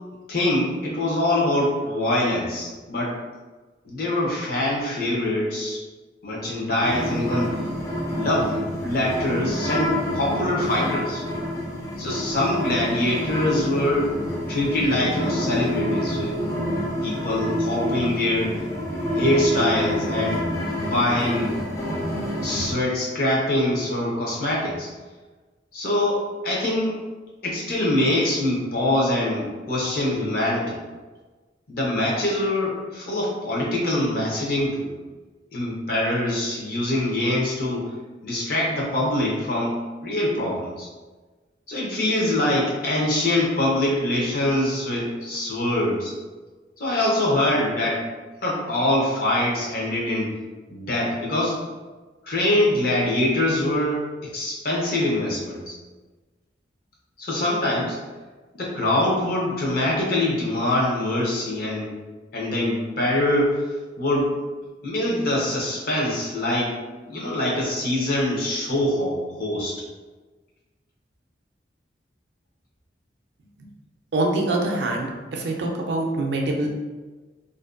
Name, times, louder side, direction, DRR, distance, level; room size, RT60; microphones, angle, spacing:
voice 1, 0.3-3.2 3.8-5.8 6.2-7.5 8.2-8.6 8.8-11.2 12.0-14.1 14.5-16.4 17.0-18.6 19.1-20.5 20.9-21.6 22.4-24.9 25.7-27.0 27.4-30.8 31.7-34.9 35.5-37.9 38.2-40.9 41.7-46.1 46.8-48.0 48.4-50.4 50.7-51.6 52.2-55.7 57.2-58.0 58.5-61.9 62.3-63.6 64.0-64.3 64.8-66.7 67.0-69.8, left 1 dB, 55° left, -4 dB, 0.7 m, -24 dB
sound 1, 6.8-22.7, equal, 15° left, 0.4 m, -28 dB
voice 2, 74.1-76.7, right 2 dB, 65° right, 1 dB, 0.4 m, -24 dB
2.5 x 2.1 x 2.4 m, 1.3 s
head